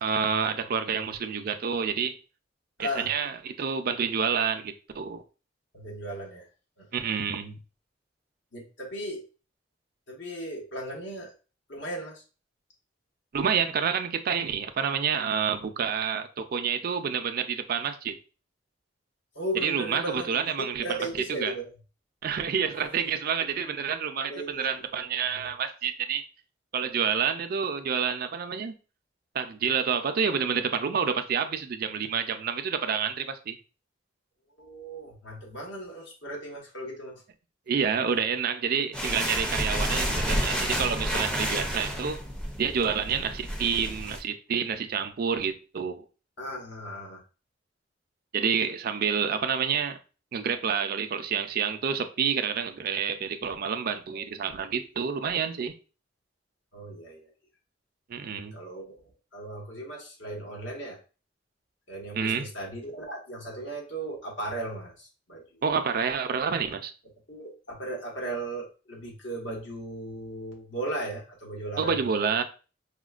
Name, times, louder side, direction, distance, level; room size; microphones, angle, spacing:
voice 1, 0.0-2.2 2.8-5.2 6.9-7.6 13.3-18.2 19.6-21.0 21.3-21.5 22.2-26.2 26.7-28.7 29.3-33.6 37.7-42.2 42.6-46.0 48.3-50.0 50.3-55.7 58.1-58.6 62.1-62.5 65.6-66.9 71.8-72.4, right 6 dB, 55° right, 0.4 m, -28 dB
voice 2, 5.7-6.5 6.8-7.0 8.5-9.2 10.1-11.3 11.7-12.2 19.3-21.7 22.7-23.1 24.3-24.7 24.9-25.1 25.3-25.5 34.6-37.1 41.8-42.0 46.4-47.2 54.1-54.2 56.7-57.3 58.5-58.9 59.3-61.0 61.9-65.6 67.3-72.1, right 1 dB, 85° left, 1.3 m, -36 dB
sound 1, 38.9-44.2, equal, 5° left, 0.5 m, -30 dB
4.9 x 2.2 x 2.4 m
head